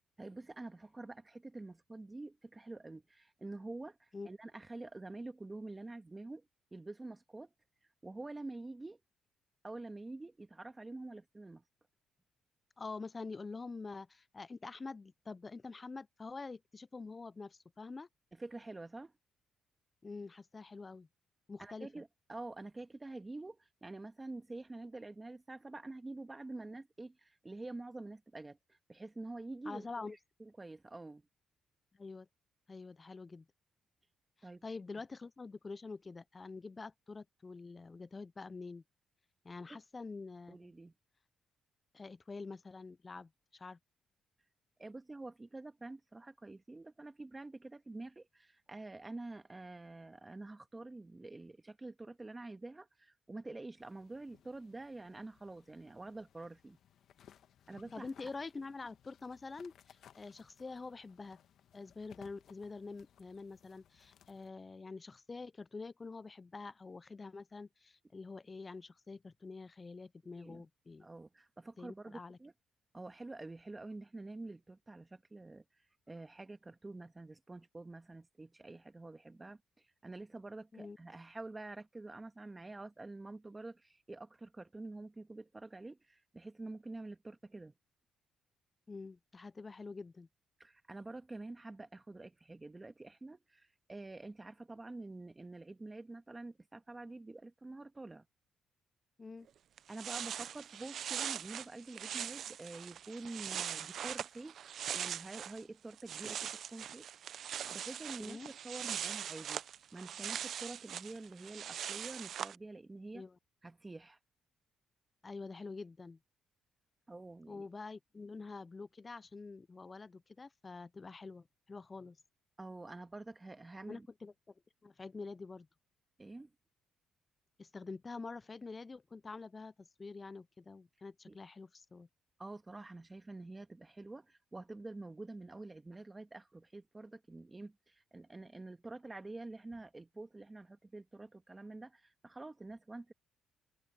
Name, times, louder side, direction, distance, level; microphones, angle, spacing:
voice 1, 0.2-7.5 8.0-9.0 9.6-11.6 18.3-19.1 21.6-28.6 28.9-29.9 30.4-31.2 34.4-34.6 39.7-39.8 40.5-40.9 44.8-56.8 57.7-58.1 70.3-70.6 71.0-72.5 72.9-75.6 76.1-79.6 80.0-87.7 90.6-98.3 99.9-104.6 104.9-107.1 107.4-108.4 108.6-109.6 109.9-113.2 113.6-114.2 117.1-117.6 122.6-124.1 126.2-126.5 131.3-131.4 132.4-143.1, right 2 dB, 20° right, 1.9 m, -47 dB
voice 2, 12.8-18.1 20.0-21.1 21.5-21.9 29.7-30.2 31.9-32.3 32.7-33.5 34.4-38.8 39.4-40.7 41.9-43.8 57.9-61.4 61.7-71.1 71.8-72.4 80.7-81.0 88.9-90.3 99.2-99.5 108.2-108.5 113.1-113.4 115.2-116.2 117.5-122.2 123.9-124.5 124.8-125.7 127.6-132.1, left 4 dB, 30° left, 0.4 m, -46 dB
sound 1, 53.8-64.5, left 9 dB, 70° left, 1.4 m, -64 dB
sound 2, 99.5-99.6 99.8-105.6 105.9-112.6, right 9 dB, 65° right, 0.5 m, -41 dB
cardioid pair, 90°, 0 cm